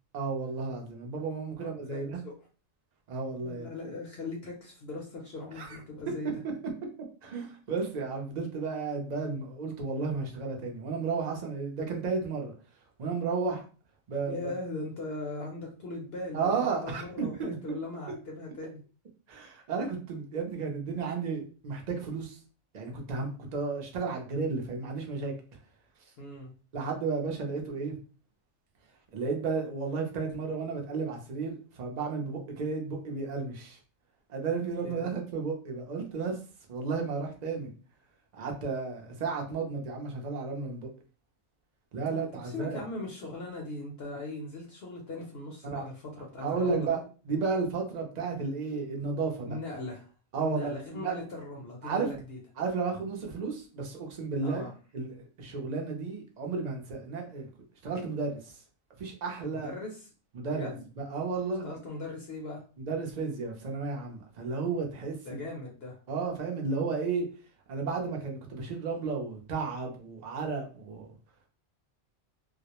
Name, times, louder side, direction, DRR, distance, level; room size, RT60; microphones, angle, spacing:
voice 1, 0.1-2.2 3.1-3.7 5.6-5.8 6.2-6.4 7.2-12.5 13.0-13.6 14.1-14.4 16.3-17.8 18.1-18.2 19.3-22.4 22.7-25.3 26.7-27.9 29.1-33.8 34.3-36.4 36.7-37.7 38.4-40.9 41.9-42.8 45.6-45.8 46.4-47.0 47.2-49.6 50.3-51.2 51.8-52.1 52.6-54.7 54.9-57.5 57.8-58.6 59.0-59.7 60.3-60.7 61.0-61.7 62.8-65.4 66.1-67.3 67.7-71.1, right 4 dB, 45° right, 1 dB, 0.6 m, -33 dB
voice 2, 1.6-2.3 3.4-6.4 14.3-18.8 26.2-26.5 34.8-35.1 42.0-47.0 49.4-50.1 50.3-52.4 54.4-54.7 59.5-60.1 60.5-60.8 61.6-62.6 65.3-66.0, left 2 dB, 60° left, 0 dB, 0.8 m, -39 dB
2.4 x 2.0 x 2.8 m, 0.37 s
omnidirectional pair, 1.3 m